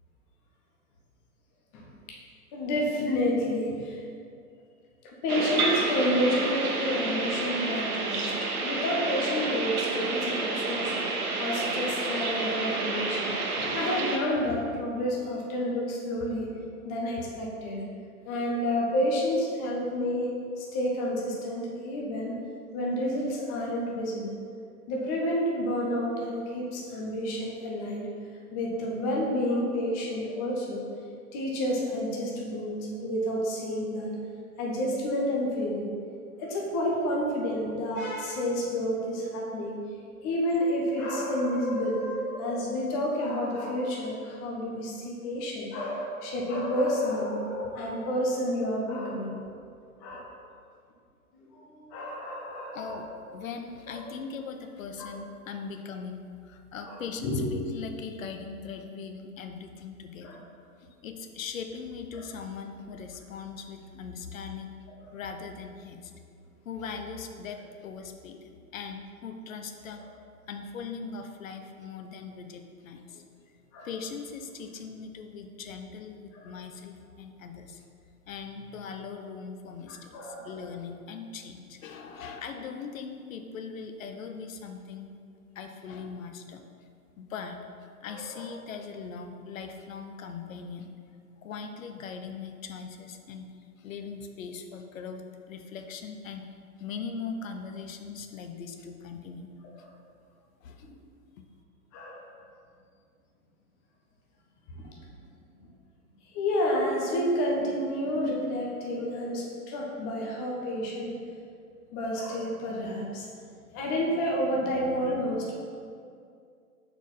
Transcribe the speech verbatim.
Definitely. Patience foundation of the ambition at least. Without patient grades, students' emotions or stress level and motivation. I have learned that progress often looks slowly than expected, and uh, patience helped me stay consistent even when results aren't visible. They prevent burnout and keeps ambition aligned with the well-being. Patient also teachers adjust goals without seeing that adjustment and failure. It's a quite confident that says growth is happening, even if it's invisible. As we talk about the future, how do we see patient shaping person and person you are becoming? Uh, when I think about the person I'm becoming, uh, patience feels like a guiding thread weaving everything together. It's shaping me to someone who responds with understanding rather than haste, who values depth over speed, and who trusts the unfolding of life more than rigid plans. Patience is teaching me to be gentle with myself and others, and to allow room for mistakes, learning, and change. I don't think people will ever be something I fully master, but I see it as a long, lifelong companion, quietly guiding my choices and leaving space for growth, reflection, and many more conversations like this to continue. Yeah, as we continue reflecting, I'm struck by how patient bursted perhaps identify over time almost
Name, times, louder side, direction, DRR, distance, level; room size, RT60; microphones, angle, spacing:
voice 1, 2.5-4.1 5.0-8.3 8.6-10.9 11.4-16.5 16.8-17.9 18.2-20.3 20.6-22.4 22.7-24.3 24.9-28.1 28.5-30.9 31.3-34.1 34.6-35.9 36.4-39.8 40.2-49.4 50.0-50.4 51.3-53.0 54.0-54.1 55.0-55.2 56.9-57.0 57.2-57.4 60.2-60.4 73.7-73.9 80.1-80.6 88.1-88.4 100.8-100.9 101.9-102.3 104.8-104.9 106.3-111.2 111.9-113.3 113.7-115.5, left 1 dB, 15° left, -2 dB, 0.4 m, -30 dB
sound 1, 5.3-14.2, right 3 dB, 70° right, 1.2 m, -29 dB
voice 2, 52.7-60.5 60.8-64.7 65.1-66.1 66.6-70.0 70.5-73.3 73.8-77.8 78.3-85.2 85.5-86.6 87.2-90.9 91.4-93.5 93.8-96.5 96.8-99.5 100.6-100.9, left 5 dB, 60° left, 6 dB, 0.8 m, -40 dB
6.2 x 4.4 x 5.5 m, 2.3 s
figure-of-eight pair, 115°, 45 cm